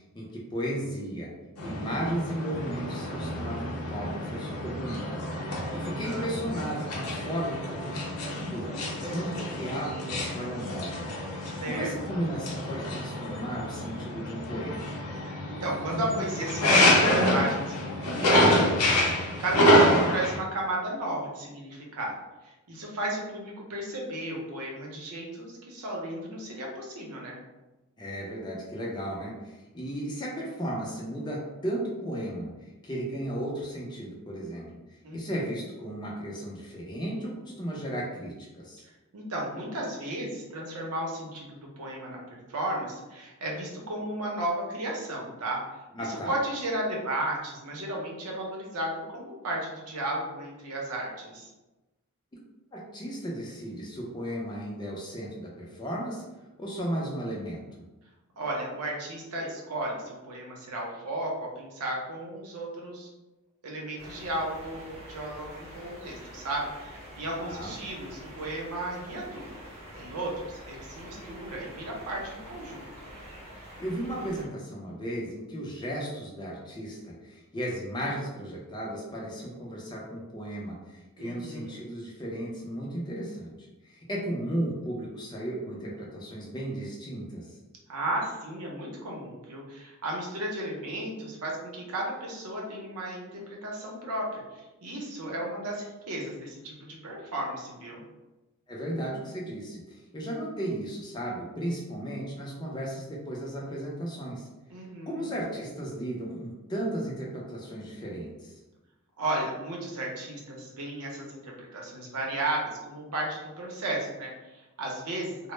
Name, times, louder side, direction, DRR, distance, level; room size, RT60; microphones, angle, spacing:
voice 1, 0.1-1.3 1.6-7.9 8.2-8.7 9.0-11.1 11.7-14.8 28.0-32.5 32.8-34.7 35.1-38.8 45.9-46.3 52.7-56.2 56.6-57.6 67.4-67.7 73.8-83.5 83.8-87.5 98.7-104.5 105.1-108.6, right 1 dB, 20° left, -3 dB, 0.4 m, -35 dB
sound 1, 1.6-20.4, left 1 dB, 85° left, 0.6 m, -27 dB
voice 2, 5.8-6.3 11.4-11.9 15.2-22.1 22.4-27.4 35.0-35.4 39.1-45.6 46.0-51.5 58.4-63.1 63.6-69.5 70.0-72.8 81.2-81.8 87.9-98.0 104.7-105.3 109.2-115.5, right 1 dB, 85° right, -1 dB, 0.6 m, -34 dB
sound 2, 64.0-74.4, equal, 30° right, 0.6 m, -46 dB
2.0 x 2.0 x 3.1 m, 1.1 s
head